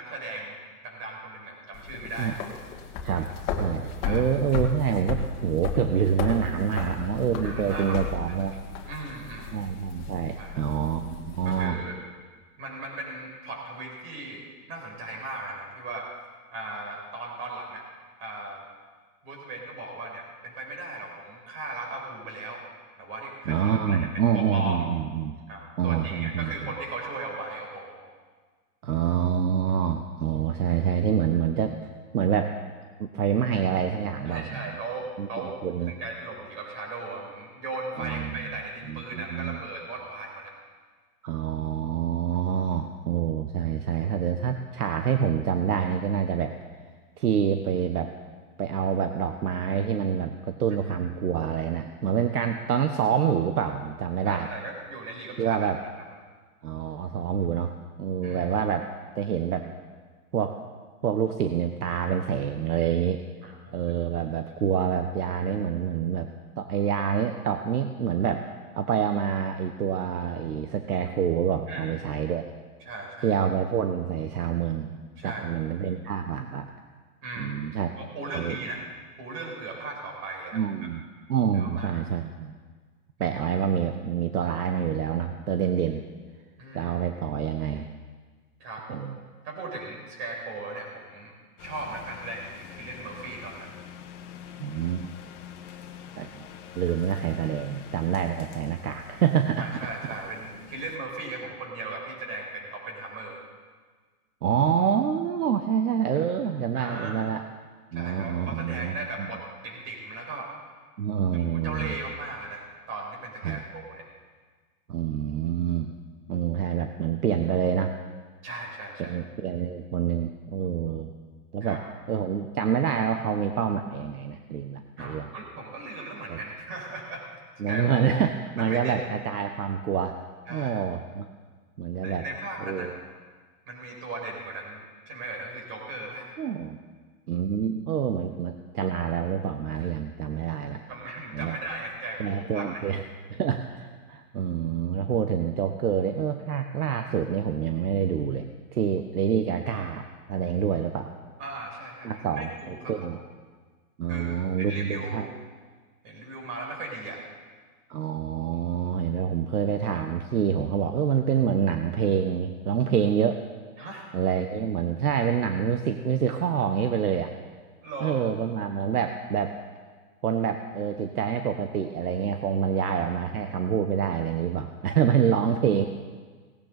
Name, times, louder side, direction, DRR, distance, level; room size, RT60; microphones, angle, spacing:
voice 1, 0.0-2.4 3.1-3.2 4.0-4.3 6.7-7.0 7.4-8.0 8.3-8.6 8.9-9.6 10.4-10.6 11.4-12.0 12.6-16.1 16.5-17.9 18.2-18.6 19.2-22.6 23.0-24.1 24.3-24.8 25.5-28.1 34.2-35.6 35.8-40.5 50.9-51.4 54.2-55.7 58.2-58.5 63.4-63.9 71.7-72.0 72.9-73.3 75.2-75.5 77.2-77.6 78.0-78.8 79.2-80.9 81.5-81.9 86.6-86.9 88.6-89.1 89.4-91.3 91.6-93.7 99.6-103.4 106.1-106.2 106.7-107.3 107.9-110.5 111.3-114.0 118.4-119.2 121.6-121.8 125.0-127.2 127.7-128.1 128.6-129.0 130.5-130.8 132.0-132.9 133.7-136.3 140.9-142.9 150.7-150.8 151.4-153.1 154.1-155.3 156.0-157.2 163.8-164.1 167.8-168.2, right 2 dB, 40° right, 0 dB, 5.5 m, -37 dB
sound 1, 1.7-11.7, left 5 dB, 30° left, 1.9 m, -34 dB
voice 2, 3.6-8.5 9.5-11.8 23.5-25.4 25.8-26.7 28.8-31.8 32.1-32.6 33.0-34.5 35.2-35.9 38.0-38.5 38.9-39.6 41.2-46.5 47.2-48.1 48.6-54.5 55.4-55.8 56.6-57.7 58.0-58.9 59.1-59.7 60.3-60.6 61.0-63.2 63.7-66.3 66.6-68.5 68.8-72.4 73.2-76.7 77.4-77.9 78.3-78.6 80.5-81.0 81.3-82.5 83.2-86.0 86.7-87.9 88.9-89.1 94.6-95.1 96.2-96.5 96.7-99.8 104.4-107.4 107.9-109.3 111.0-112.0 113.4-113.6 114.9-115.9 116.3-117.9 119.0-121.1 121.5-121.8 122.1-125.3 126.3-126.4 127.6-130.2 130.5-131.3 131.8-132.2 132.6-133.0 136.4-136.8 137.3-140.8 141.3-141.6 142.2-143.0 143.3-148.4 148.7-151.1 152.0-153.2 154.0-155.3 157.9-163.4 164.1-167.3 168.0-169.6 170.2-175.9, right 8 dB, 75° right, 7 dB, 1.1 m, -27 dB
sound 2, 91.6-101.0, left 8 dB, 50° left, 1.5 m, -46 dB
18.0 x 16.0 x 4.1 m, 1.5 s
hypercardioid pair, 140°, 46 cm